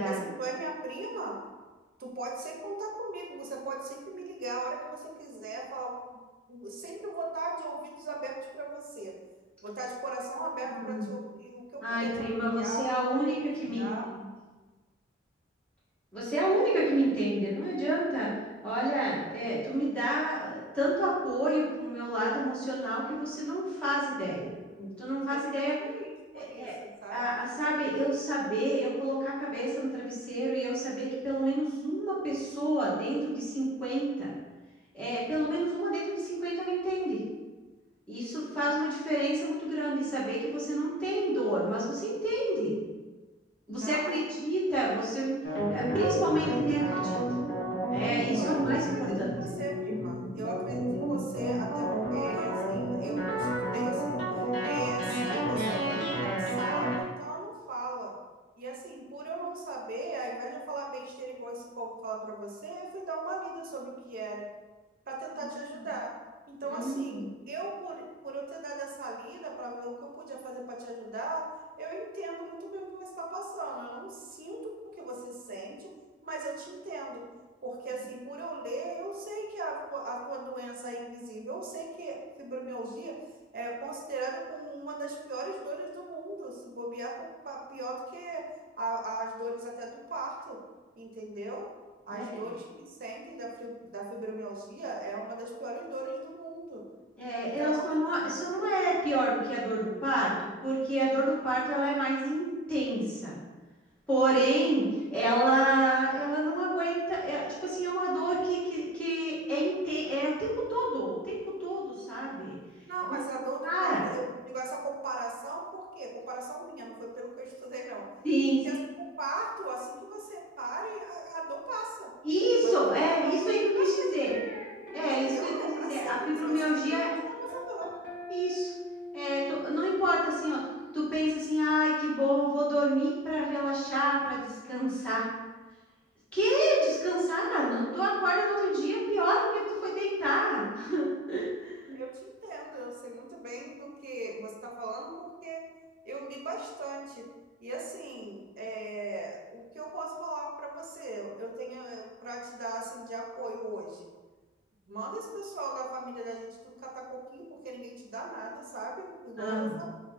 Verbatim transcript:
Se tu é minha prima, tu pode sempre contar comigo, você pode sempre me ligar a hora que você quiser, falar, sempre vou estar de ouvidos abertos para você, vou estar de coração aberto para te ouvir. Ai, prima, você é a única que me... Você é a única que me entende, não adianta. Olha, é, tu me dá tanto apoio pro meu lado emocional que você não faz ideia. Tu não faz ideia... É, a, a, sabe, eu saber, eu colocar a cabeça no travesseiro e eu saber que pelo menos uma pessoa dentro de cinquenta, é, pelo menos uma dentro de cinquenta me entende. Isso faz uma diferença muito grande, saber que você não tem dor, mas você entende. Você acredita, você, principalmente me acredita. É, isso é o mais importante. Você, prima, eu acredito em você, até porque, assim, eu consultei, assim, é, e assim, por eu não saber, ao invés de eu falar besteira igual esse povo fala pra você, eu fui dar uma lida sobre o que era, pra tentar te ajudar. Então, assim, eu, por, por eu ter dado essa lida pra ver o que eu podia fazer pra te ajudar, eu entendo muito bem o que você está passando. Eu não sinto o que você sente, mas eu te entendo. Porque, assim, por eu ler, eu sei que a, a tua doença é invisível. Eu sei que fibromialgia é considerada como uma das piores dores do mundo. Se bobear, pior do que a, as dores até do parto, entendeu? As é. dores que sentem da, da fibromialgia é uma das piores dores do mundo. É, então, só não, isso não é pior do que a dor do parto, porque a dor do parto ela é mais intensa. Porém, ela, ela não aguenta, é, tipo assim, é uma dor que, que, que é, é o tempo todo, o tempo todo, sabe? Não, mas a dor do parto, eu digo essa comparação, por quê? Comparação minha, não foi pelo que eu estudei, não. Sim. Porque o parto, assim que você para, a, a dor passa. Isso, mas, é, isso aí que eu quis dizer. É, isso que eu quis dizer. A fibromialgia... Isso. É, tu, não importa, assim, ó. Tu pensa assim, ai, que bom, vou dormir para relaxar, para descansar. Que descansar? Não, tu acorda no outro dia pior do que tu foi deitar. Eu te entendo, eu sei muito bem do que você está falando, porque eu li bastante. E assim, é, o que eu posso falar para você, eu tenho para te dar assim, de apoio hoje. Manda esse pessoal da família da gente tudo catar coquinho, porque ninguém te dá nada, sabe? Igual ah.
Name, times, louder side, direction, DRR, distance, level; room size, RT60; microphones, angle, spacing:
voice 1, 0.0-1.4 2.0-6.2 6.5-9.1 9.6-12.1 12.6-14.1 25.3-25.4 25.8-27.4 38.5-38.7 43.7-44.3 48.4-58.1 58.6-64.5 65.1-66.2 66.5-71.5 71.8-75.9 76.2-77.2 77.6-83.2 83.5-88.5 88.8-90.6 91.0-91.7 92.1-96.8 97.4-98.3 112.8-118.0 118.6-122.1 122.6-122.8 123.2-124.4 124.9-127.9 141.9-145.6 146.0-147.3 147.6-154.1 154.9-159.9, right 2 dB, 55° right, 0 dB, 0.7 m, -38 dB
voice 2, 10.6-11.1 11.8-13.9 14.1-14.2 16.1-18.3 18.6-24.5 24.7-25.8 26.3-26.7 27.1-34.3 34.9-37.2 38.1-42.8 43.7-45.4 45.7-47.2 47.9-49.3 65.3-65.8 66.6-67.2 92.1-92.3 97.2-103.4 104.1-104.8 105.1-112.6 113.0-113.3 113.6-114.0 118.2-118.6 122.2-124.3 124.9-127.1 128.3-128.7 129.1-130.6 130.9-135.2 136.3-141.9 159.4-159.8, right 1 dB, 5° left, -10 dB, 1.4 m, -29 dB
sound 1, 45.4-57.0, right 1 dB, 85° left, 1.2 m, -31 dB
sound 2, 124.3-131.3, equal, 60° left, 1.3 m, -42 dB
3.2 x 2.9 x 4.1 m, 1.3 s
head